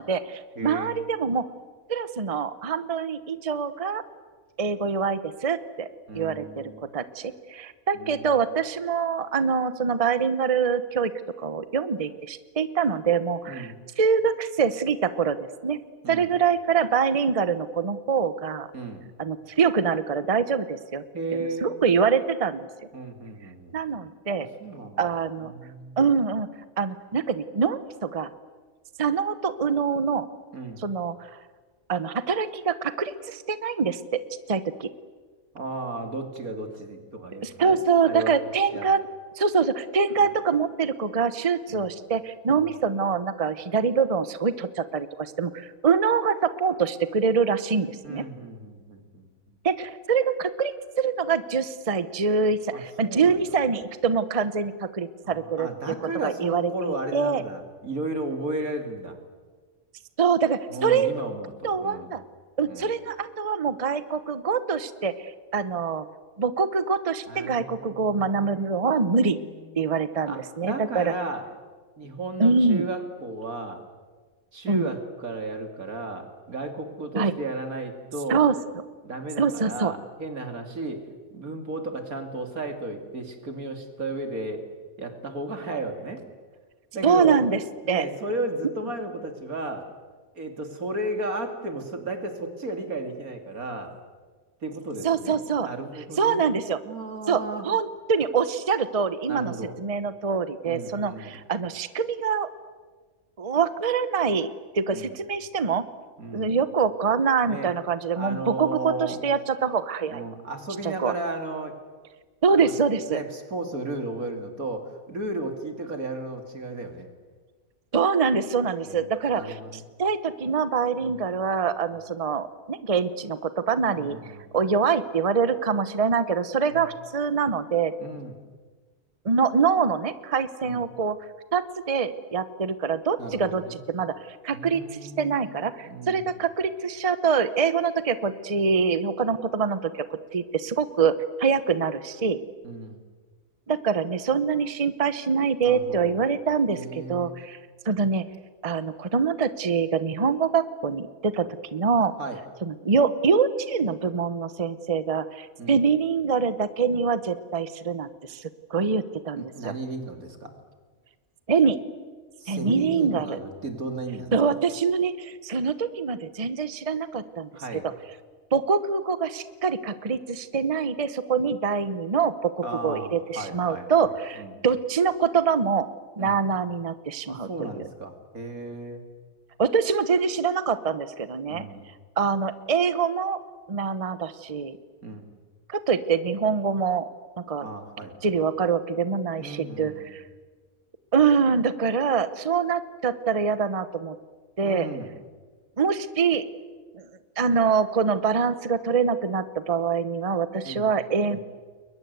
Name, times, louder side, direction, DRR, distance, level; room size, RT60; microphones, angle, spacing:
voice 1, 0.0-1.5 1.9-4.0 4.6-5.9 6.1-11.1 11.4-15.8 16.1-18.7 19.2-21.0 21.6-22.7 23.7-24.5 25.0-25.5 26.0-26.5 26.8-28.3 29.0-30.3 30.8-31.4 31.9-34.2 34.5-34.9 37.4-39.1 39.4-48.2 49.6-55.7 56.2-57.4 60.2-61.2 61.6-62.2 62.6-66.1 66.4-69.4 69.8-71.1 72.4-72.9 74.7-74.9 77.1-77.3 78.3-78.6 79.4-79.9 87.0-87.6 87.9-88.0 95.0-95.7 96.2-96.8 97.3-102.5 103.4-104.5 104.7-105.9 106.3-110.2 110.8-111.1 112.4-113.2 117.9-124.2 124.5-127.9 129.2-131.2 131.5-140.0 140.3-142.4 143.7-147.6 147.8-148.2 148.6-152.1 152.6-159.7 161.5-161.8 162.5-163.4 164.3-167.8 168.5-175.9 176.2-177.9 179.6-181.7 182.2-183.4 183.7-184.8 185.7-187.1 187.4-187.7 188.2-190.2 191.1-194.2 194.6-194.9 195.8-196.4 196.9-197.1 197.4-201.4, right 5 dB, 30° right, 13 dB, 0.9 m, -24 dB
voice 2, 0.6-1.0 6.1-6.8 7.9-8.3 13.4-13.8 16.0-16.3 18.7-19.1 21.1-21.7 22.9-23.8 24.6-26.0 30.5-30.8 35.5-37.8 38.0-38.3 38.7-38.9 40.2-40.3 41.7-41.9 42.5-42.7 48.0-49.3 52.7-53.6 55.2-59.2 60.7-62.1 62.7-62.9 67.3-69.8 70.3-71.5 72.0-73.8 74.5-78.5 79.0-84.6 85.0-86.2 86.9-87.4 87.8-89.9 90.3-93.9 94.6-96.4 96.8-97.7 99.3-99.8 100.6-101.4 104.9-105.1 106.2-106.6 107.4-107.7 108.1-109.2 110.1-111.7 112.5-112.7 113.1-117.1 118.8-119.0 119.3-119.8 121.0-121.1 123.9-124.4 126.7-126.9 128.0-128.4 130.6-130.8 133.2-133.8 134.5-136.2 142.6-143.0 145.6-146.2 146.7-147.4 152.2-152.4 155.6-155.8 159.4-160.5 162.4-164.6 167.5-167.9 172.6-174.1 174.4-174.5 176.2-176.4 177.2-179.0 181.5-181.8 185.0-185.3 187.6-188.1 189.4-190.1 194.6-195.1 200.6-200.9 201.3-201.4, right 2 dB, 85° right, 6 dB, 3.2 m, -34 dB
30.0 x 22.0 x 8.2 m, 1.4 s
omnidirectional pair, 1.5 m